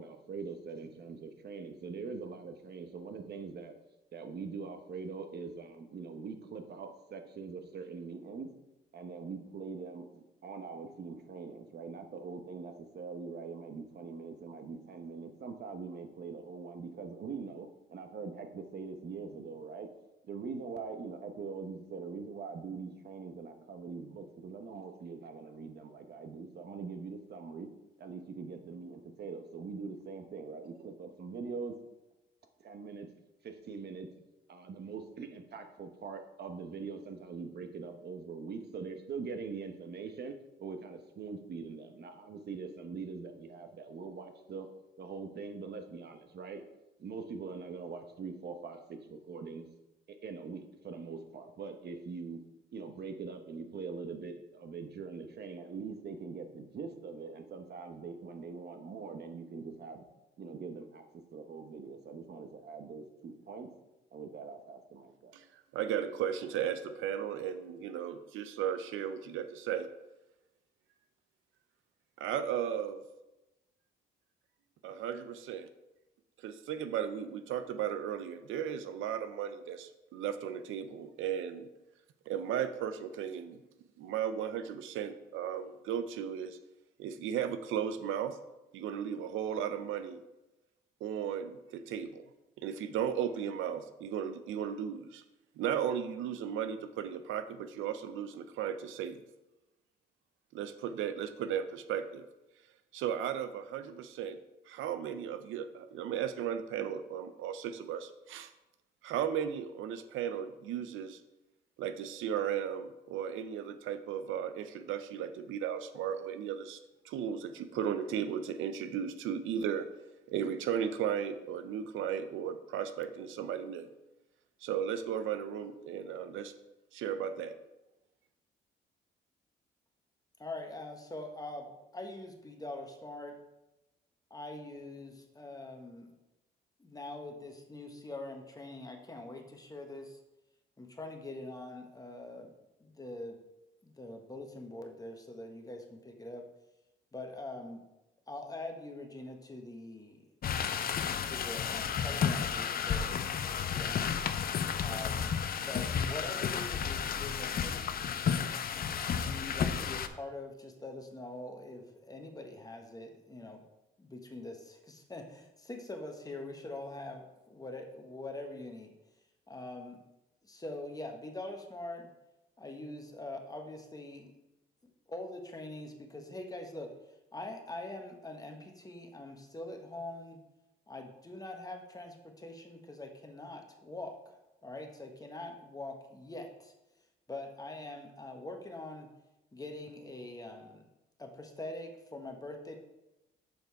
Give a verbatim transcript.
Alfredo said in terms of training. So there is a lot of training. So one of the things that, that we do, Alfredo, is, um, you know, we clip out sections of certain meetings and then we play them on our team trainings, right? Not the whole thing necessarily, right? It might be twenty minutes, it might be ten minutes. Sometimes we may play the whole one because we know, and I've heard Hector say this years ago, right? The reason why, you know, Hector always used to say, the reason why I do these trainings and I cover these books, because I know most of you are not gonna read them like I do. So I'm gonna give you the summary, at least you can get the meat and potatoes. So we do the same thing, right? We clip up some videos, ten minutes, fifteen minutes. Uh, the most impactful part of the video, sometimes we break it up over weeks, so they're still getting the information, but we're kind of spoon feeding them. Now, obviously, there's some leaders that we have that will watch the, the whole thing, but let's be honest, right? Most people are not going to watch three, four, five, six recordings in a week for the most part. But if you, you know, break it up and you play a little bit of it during the training, at least they can get the gist of it. And sometimes they, when they want more, then you can just have, you know, give them access to the whole video. So I just wanted to add those two points. And with that, I'll pass the mic back. I got a question to ask the panel, and, you know, just uh, share what you got to say. Out of one hundred percent, because think about it, we, we talked about it earlier, there is a lot of money that's left on the table. And in my personal opinion, my one hundred percent um, go-to is if you have a closed mouth, you're going to leave a whole lot of money on the table. And if you don't open your mouth, you're going to, you're going to lose. Not only are you losing money to put in your pocket, but you're also losing the client to save. Let's put that, let's put that in perspective. So out of one hundred percent, how many of you, I'm asking around the panel, um, all six of us, how many on this panel uses like the C R M or any other type of uh, introduction, like the Beat Out Smart or any other tools that you put on the table to introduce to either a returning client or a new client or prospecting somebody new? So let's go around the room and uh, let's share about that. All right, uh, so uh, I use Beat Out Smart. I use, um, now with this new C R M training, I can't wait to share this. I'm trying to get it on uh, the, the bulletin board there so that you guys can pick it up. But um, I'll add you, Regina, to the part of, just let us know if anybody has it. You know, between the six, six of us here, we should all have what whatever you need. Um, so yeah, Beat Out Smart. I use uh, obviously all the trainings because, hey guys, look, I I am an amputee. I'm still at home. I do not have transportation because I cannot walk. All right, so I cannot walk yet, but I am uh, working on getting a um, a prosthetic for my birthday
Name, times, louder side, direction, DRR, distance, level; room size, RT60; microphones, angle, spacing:
voice 1, 0.0-3.7 4.1-8.5 8.9-19.9 20.2-27.7 28.0-31.7 32.6-33.1 33.4-34.1 34.5-40.3 40.6-44.7 45.0-46.6 47.0-49.7 50.2-52.4 52.7-60.0 60.4-63.7 64.1-65.3, right 5 dB, 55° right, 6 dB, 1.0 m, -43 dB
voice 2, 65.7-69.9 72.2-73.0 74.8-75.7 76.4-81.7 82.3-83.6 84.0-86.6 87.0-88.4 88.7-90.2 91.0-92.3 92.6-95.2 95.6-99.2 100.5-102.2 102.9-104.4 104.7-108.5 109.0-111.2 111.8-116.8 117.0-119.9 120.3-123.9 124.6-126.5 126.9-127.5, right 9 dB, 85° right, 10 dB, 0.6 m, -35 dB
voice 3, 130.4-133.3 134.3-136.1 136.8-140.2 140.8-142.5 142.8-143.4 143.8-146.5 147.1-147.8 148.3-150.2 151.2-154.1 154.8-155.3 155.6-158.0 158.7-163.6 164.0-168.9 169.5-170.0 170.4-172.1 172.6-174.3 175.1-176.9 177.3-180.4 180.9-186.7 187.3-189.1 189.5-190.8 191.2-192.8, left 2 dB, 20° left, 4 dB, 1.2 m, -44 dB
sound 1, 150.4-160.1, left 7 dB, 50° left, 0.5 m, -32 dB
6.6 x 5.2 x 4.6 m, 0.97 s
cardioid pair, 90°, 20 cm